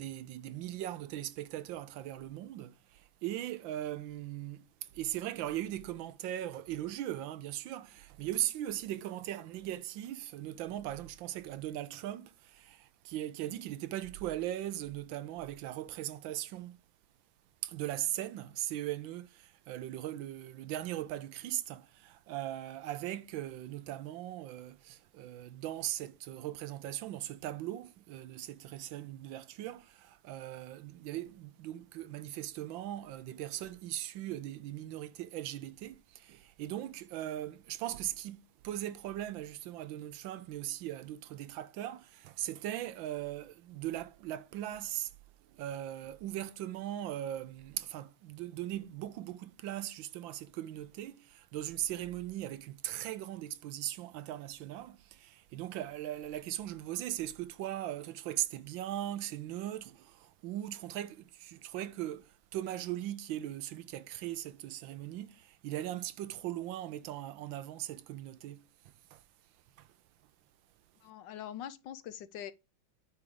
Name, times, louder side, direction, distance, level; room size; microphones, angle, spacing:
voice 1, 0.0-16.8 17.6-45.1 45.5-68.7 69.1-69.2 69.8-69.9, right 13 dB, 75° right, 1.3 m, -39 dB
voice 2, 71.0-72.5, left 10 dB, 70° left, 1.2 m, -43 dB
9.7 x 3.5 x 6.8 m
omnidirectional pair, 2.2 m